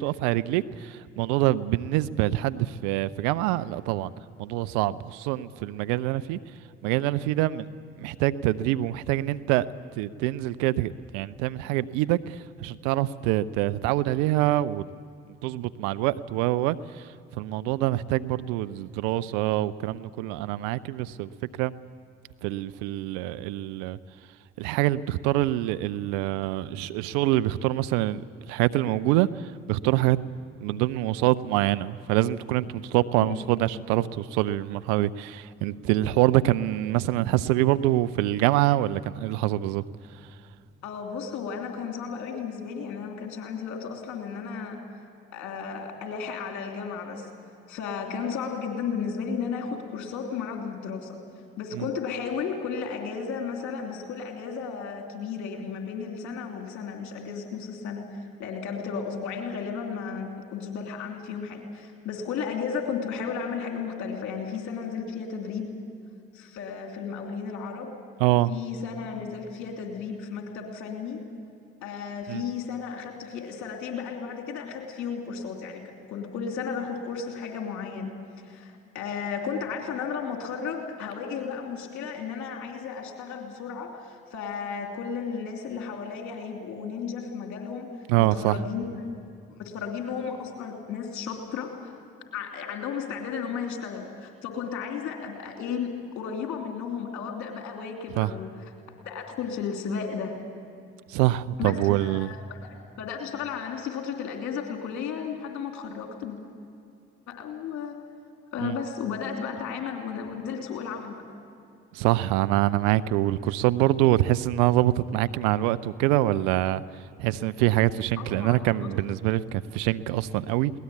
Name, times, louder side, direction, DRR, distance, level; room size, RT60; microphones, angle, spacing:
voice 1, 0.0-4.1 4.4-6.4 6.8-7.7 8.0-9.7 9.9-14.9 15.4-21.7 22.4-24.0 24.6-30.2 30.6-39.8 51.7-51.9 68.2-68.5 72.3-72.4 88.1-88.6 98.2-98.3 101.1-102.3 108.6-108.8 111.9-116.8 117.2-120.7, right 15 dB, 85° right, 15 dB, 0.5 m, -25 dB
voice 2, 40.8-44.8 45.3-47.3 47.7-51.1 51.6-65.7 66.3-67.9 68.5-71.2 71.8-75.8 76.1-78.1 78.4-87.9 88.2-89.1 89.6-91.7 92.3-98.7 99.0-100.3 101.6-106.4 107.3-107.9 108.5-111.2 118.2-118.9, left 6 dB, 75° left, 3 dB, 3.0 m, -34 dB
21.5 x 18.5 x 8.5 m, 2.6 s
hypercardioid pair, 40°, 29 cm